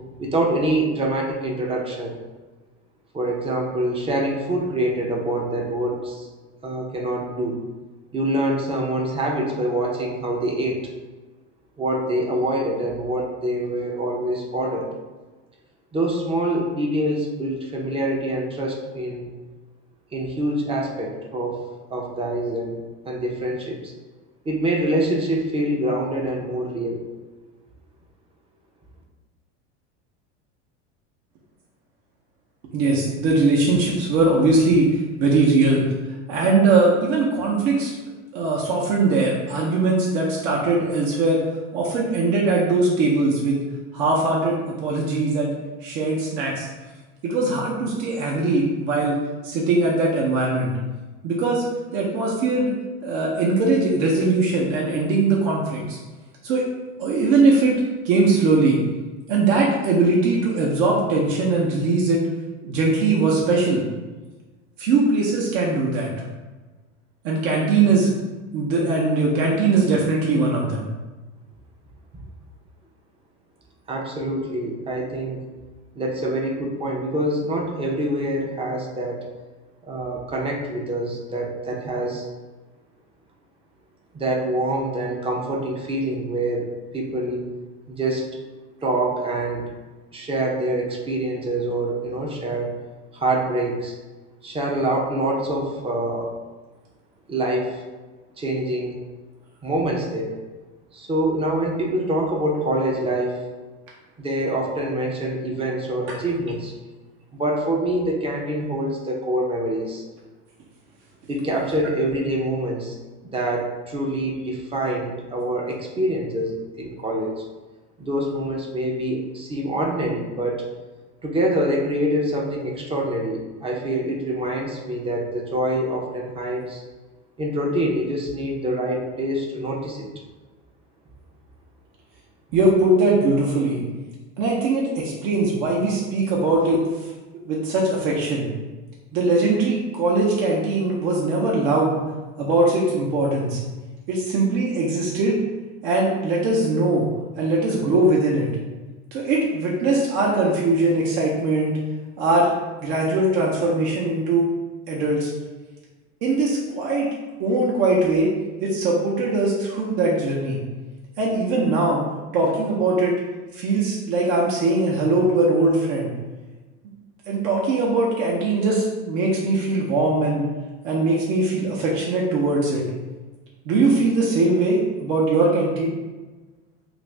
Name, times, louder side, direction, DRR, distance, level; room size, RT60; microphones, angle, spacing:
voice 1, 0.2-2.2 3.1-6.3 6.6-7.6 8.1-10.9 11.8-14.9 15.9-19.3 20.1-21.6 21.9-23.9 24.5-27.0 73.9-75.4 76.0-79.2 79.8-82.2 84.1-86.7 86.9-87.4 87.9-88.3 88.8-89.7 90.1-92.8 93.1-93.9 94.4-96.4 97.3-97.8 98.4-99.0 99.6-100.4 100.9-103.4 104.2-106.7 107.3-110.0 111.3-113.0 113.2-117.4 118.0-120.6 121.2-126.8 127.4-130.1, right 1 dB, 15° right, 0 dB, 0.5 m, -25 dB
voice 2, 32.7-35.8 36.3-37.9 38.3-41.4 41.7-43.6 43.9-46.7 47.2-49.2 49.4-50.7 51.2-51.6 51.9-52.7 53.0-56.0 56.4-56.6 57.0-57.7 58.0-58.8 59.3-62.2 62.6-63.8 64.8-66.1 67.2-68.1 68.5-70.8 132.5-133.8 134.4-137.1 137.4-138.5 139.1-142.0 142.4-143.6 144.1-145.4 145.8-147.1 147.4-148.5 149.1-151.8 152.2-152.5 152.8-154.5 154.9-155.3 156.2-157.1 157.4-158.3 158.6-160.6 161.2-162.0 162.3-163.2 163.5-166.1 167.3-170.5 170.8-172.8 173.7-175.9, right 3 dB, 60° right, -3 dB, 0.7 m, -20 dB
2.5 x 2.5 x 3.2 m, 1.2 s
supercardioid pair, 105°, 35 cm